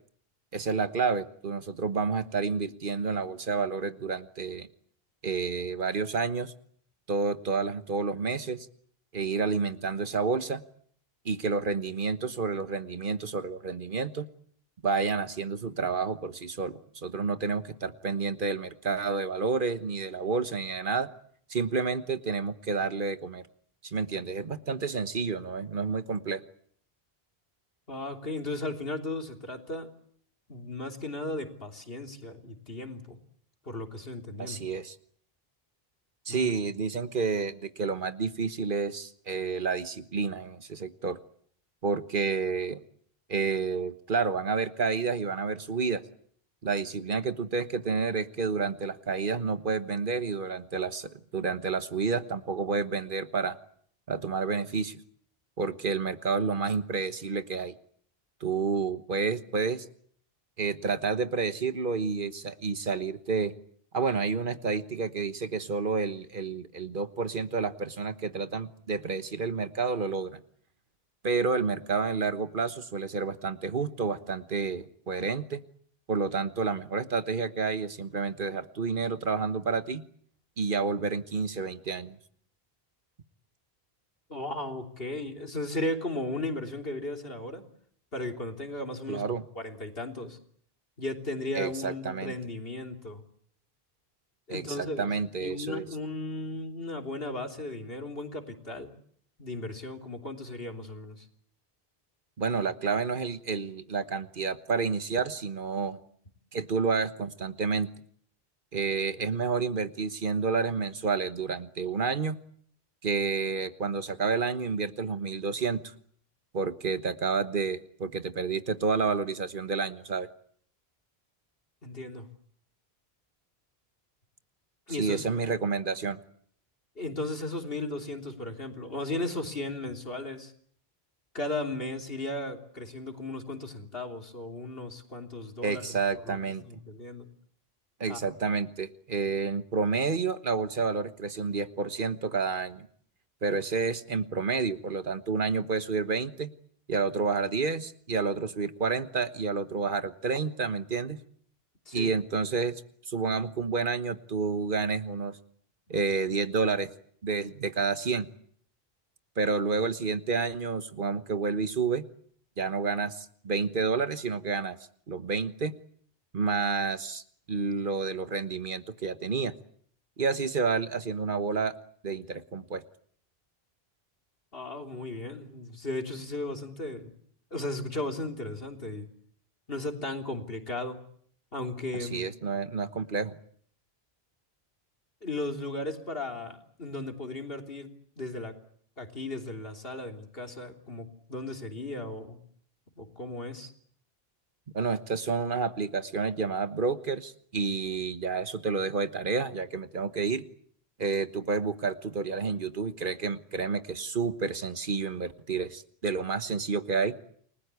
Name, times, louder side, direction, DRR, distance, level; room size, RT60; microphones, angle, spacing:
voice 1, 0.5-4.7 5.2-6.5 7.1-8.7 9.1-10.6 11.2-14.3 14.8-21.1 21.5-23.5 23.8-26.4 34.4-34.9 36.3-41.2 41.8-42.8 43.3-46.0 46.6-53.6 54.1-55.0 55.6-57.7 58.4-59.8 60.6-63.5 63.9-70.4 71.2-75.6 76.1-80.0 80.6-82.2 89.1-89.4 91.5-92.3 94.5-95.8 102.4-106.0 106.5-107.9 108.7-112.4 113.0-115.9 116.5-120.3 125.0-126.2 135.6-136.7 138.0-142.9 143.4-146.5 146.9-151.2 151.9-152.8 153.1-155.4 155.9-156.9 157.2-158.3 159.4-162.0 162.6-164.8 165.1-165.7 166.3-167.2 167.5-169.5 170.2-171.8 172.0-172.8 182.0-183.4 194.7-200.4 201.0-207.1, right 5 dB, 55° right, 11 dB, 1.4 m, -30 dB
voice 2, 27.9-29.9 30.5-33.2 33.6-34.6 36.3-36.5 84.3-87.6 88.1-89.2 89.5-90.4 91.0-93.2 94.5-95.1 95.4-98.9 99.4-101.2 121.8-122.3 124.9-125.2 127.0-130.5 131.3-135.8 136.2-136.4 136.7-137.3 138.1-138.2 151.9-152.1 174.5-177.1 177.5-179.1 179.7-181.0 181.5-182.3 185.2-187.9 188.2-188.5 189.0-192.4 193.0-193.7, left 2 dB, 65° left, 4 dB, 3.5 m, -36 dB
29.5 x 19.5 x 8.3 m, 0.63 s
omnidirectional pair, 1.0 m